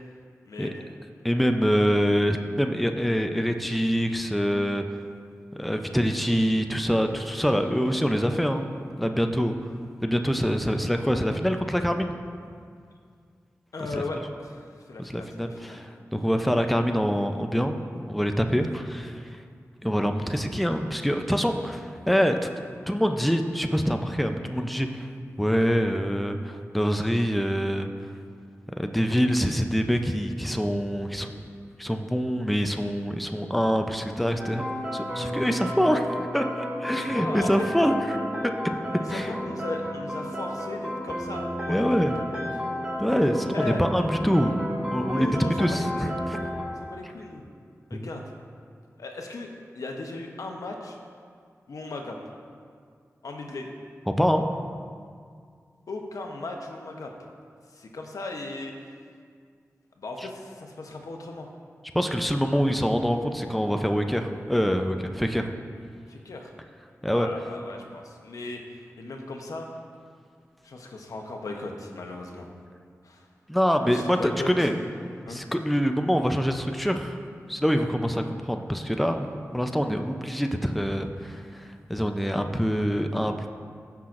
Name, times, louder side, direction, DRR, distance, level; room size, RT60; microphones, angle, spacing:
voice 1, 0.5-0.9 13.7-15.9 36.9-37.7 39.0-42.3 43.5-43.8 45.1-46.1 46.7-47.4 47.9-48.2 49.0-51.0 51.7-52.2 53.2-53.7 55.9-57.1 57.7-58.7 60.0-61.5 62.5-62.6 66.1-66.5 67.1-69.7 70.6-72.5 73.0-73.3 73.8-74.9 75.3-75.4, left 2 dB, 80° left, 2 dB, 0.8 m, -37 dB
voice 2, 1.2-4.8 5.5-8.7 9.0-9.5 10.0-12.1 13.9-14.0 15.0-19.4 19.8-22.5 22.9-25.1 25.4-27.9 28.8-31.4 31.8-34.6 34.9-38.0 38.4-38.5 39.1-39.3 41.7-42.1 43.0-44.5 44.9-45.3 45.6-46.4 47.9-48.1 54.2-54.4 61.9-65.5 67.0-67.3 73.5-74.7 75.3-77.2 77.5-83.5, equal, ahead, 5 dB, 0.5 m, -25 dB
sound 1, 34.4-46.6, equal, 15° right, 2.0 m, -32 dB
15.0 x 5.8 x 2.5 m, 2.1 s
cardioid pair, 55°, 6 cm